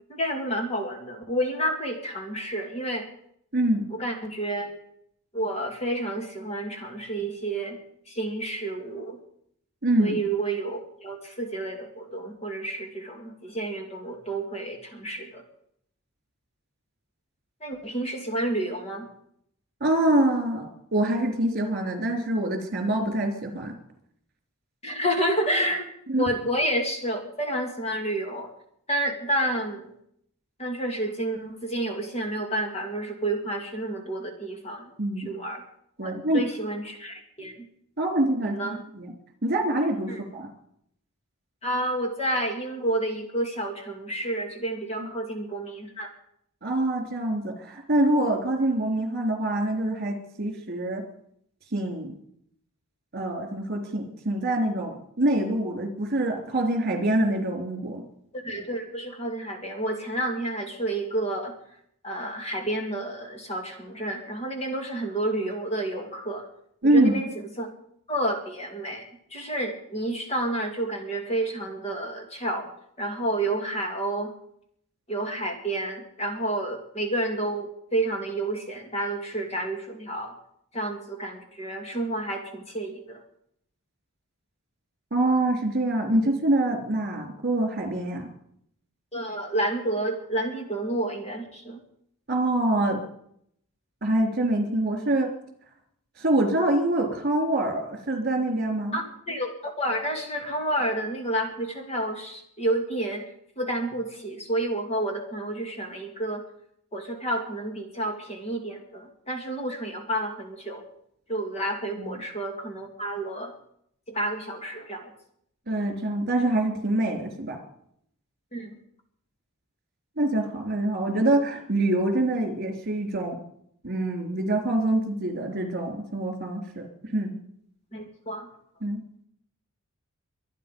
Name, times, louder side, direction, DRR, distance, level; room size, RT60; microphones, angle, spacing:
voice 1, 0.1-3.0 3.9-4.8 5.3-7.8 8.1-9.2 10.0-15.4 17.6-19.1 24.8-25.9 26.2-28.5 28.9-29.9 30.6-34.8 35.2-35.6 36.0-37.7 38.4-38.8 40.1-40.2 41.6-46.1 58.3-61.5 62.0-66.5 66.8-67.3 67.6-67.7 68.1-69.0 69.3-72.7 73.0-74.3 75.1-80.3 80.7-83.2 89.1-91.8 98.9-103.2 103.6-106.4 106.9-110.8 111.3-113.5 114.1-115.1 118.5-118.7 127.9-128.5, right 1 dB, 30° left, 3 dB, 2.6 m, -30 dB
voice 2, 3.5-3.9 9.8-10.2 19.8-23.7 26.1-26.2 35.0-35.3 36.0-36.4 38.0-39.1 39.4-40.5 45.0-45.1 46.6-51.0 51.7-52.2 53.1-58.0 66.8-67.2 85.1-88.3 92.3-93.0 94.0-95.3 96.2-99.0 112.0-112.2 115.7-117.6 120.2-123.4 123.8-126.9 127.1-127.4 128.8-129.0, right 1 dB, 45° right, 4 dB, 3.5 m, -25 dB
24.0 x 9.8 x 5.4 m, 0.69 s
head